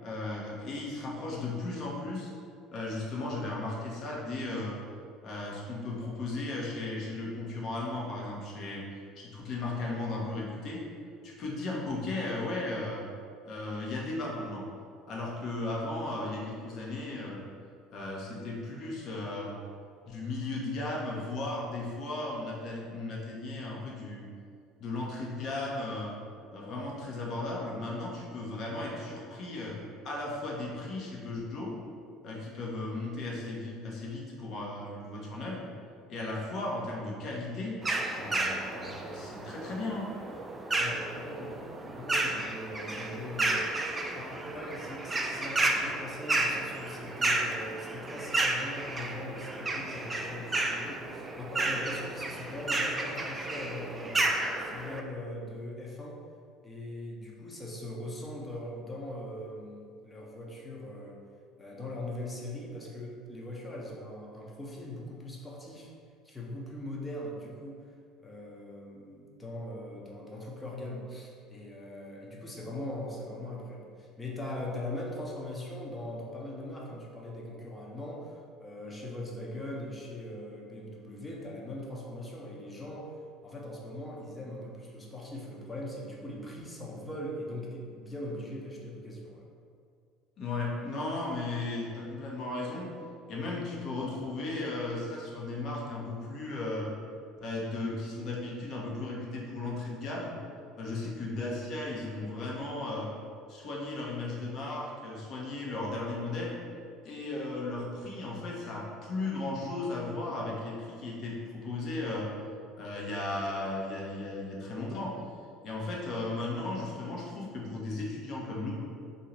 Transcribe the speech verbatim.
Heu et il se rapproche de plus en plus, heu, justement, j'avais remarqué ça dès, heu heu, ce qu'on peut proposer, heu, chez chez le concurrent allemand, par exemple, chez chez toutes les marques allemandes un peu réputées. Tu peux te dire: «OK, heu, ouais, heu heu, il y a débat maintenant». Alors qu'avant, heu, il y a quelques années, heu heu, c'était plus, heu, du milieu de gamme, voire des fois on atteign on atteignait un peu du de l'entrée de gamme, heu heu, vraiment très abordable. Maintenant, tu peux vraiment être surpris, heu, à la fois des prix chez Peugeot, heu, qui peuvent, heu, monter assez vi assez vite pour, heu, une voiture neuve et à la fois en termes de qualité, heu, c'est très, très bien, hein. Ouais, complètement. Ouais, je alors je sais pas si si c'est la même chose que je pensais, dans le sens où c'était, heu, c'était très saisonnier, les gens ils s'habituent à acheter des voitures Peugeot. Donc moi j'ai l'impression que c'est souvent des gens accrochés à leur, heu, filiale, heu, de F un et du coup ça se ressent dans dans, hem, leurs voitures, heu heu, dans leur nouvelle série parce que les voitures elles ont un un profil beaucoup plus sportif, qui fait beaucoup plus moderne du coup, hem, dans, heu, dans dans toute leur gamme et heu et du coup c'est vraiment c'est vraiment incroyable. Mais tu as tu as la même transformation dans dans pas mal de marques, hein. Tu parlais des concurrents allemands, heu, chez Volkswagen et chez, heu, B M W, tu as la même transformation et les gens, en fait, en ce moment, ils aiment un peu plus le sportif. Le problème, c'est que du coup, les prix s'envolent et donc tu es bien obligé d'acheter d'occasion, ouais. Ouais, non, non, mais tu as complètement raison et même tu peux retrouver, heu, ça sur des marques un peu plus, heu heu, de qui sont d'habitude un peu plus réputées pour l'entrée de gamme. Heu, je sais que Dacia, ils ont vraiment, heu, soigné leur image de marque, heu, soigné leur dernier modèle et heu, leur prix, en fait, ça a plus grand chose à voir avec les prix qui étaient proposés, heu heu, il y a il y a il y a il y a très longtemps et en fait, heu, maintenant, justement, je trouve que pour des étudiants comme nous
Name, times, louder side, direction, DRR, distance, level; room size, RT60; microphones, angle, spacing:
voice 1, 0.0-2.3 2.7-4.8 5.2-8.8 9.2-10.8 11.2-13.0 13.4-14.6 15.1-17.5 17.9-19.6 20.1-24.2 24.8-26.1 26.5-29.8 30.0-31.7 32.2-35.6 36.1-37.8 38.1-40.1 90.4-92.9 93.3-96.9 97.4-100.3 100.8-103.1 103.5-106.6 107.0-112.3 112.8-115.1 115.6-118.7, left 2 dB, 45° left, -3 dB, 1.0 m, -36 dB
sound 1, 37.8-55.0, right 2 dB, 20° right, 0.4 m, -32 dB
voice 2, 40.8-41.6 41.9-43.7 44.1-56.2 56.6-61.2 61.6-65.9 66.2-67.8 68.2-83.1 83.4-89.5, left 1 dB, 15° left, -2 dB, 0.9 m, -41 dB
3.7 x 2.7 x 4.5 m, 2.3 s
figure-of-eight pair, 65°, 0 cm